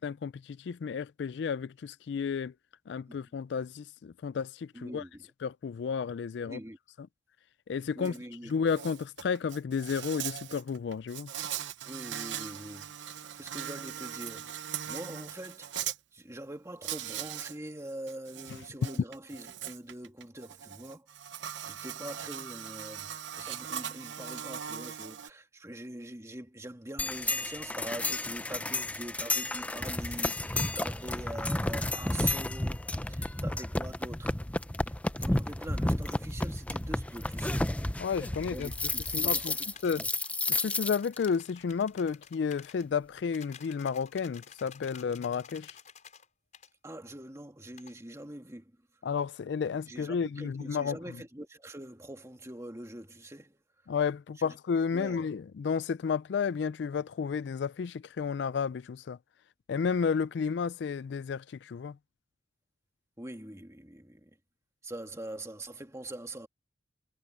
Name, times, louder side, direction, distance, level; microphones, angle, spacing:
voice 1, 0.0-2.5 2.9-5.0 5.4-6.6 7.7-8.1 8.4-11.3 38.0-38.7 39.1-39.5 39.8-40.0 40.5-45.8 49.0-51.0 53.9-59.2 59.7-62.0, left 6 dB, 65° left, 0.3 m, -32 dB
voice 2, 4.7-5.3 6.4-6.8 8.0-8.5 11.8-15.8 16.1-21.1 21.6-32.8 33.1-34.3 35.2-37.8 38.5-39.7 40.0-40.1 46.8-48.7 49.9-53.6 54.4-54.6 54.9-55.3 63.2-64.4 64.8-66.5, right 1 dB, 15° right, 1.9 m, -44 dB
Insect, 8.0-8.2 8.5-16.0 16.8-17.6 17.9-25.3, right 9 dB, 80° right, 0.9 m, -40 dB
sound 1, 27.0-41.3, left 2 dB, 10° left, 0.5 m, -32 dB
sound 2, 38.3-42.9 43.3-46.3 46.5-46.7 47.8-47.9, left 7 dB, 40° left, 5.9 m, -53 dB
head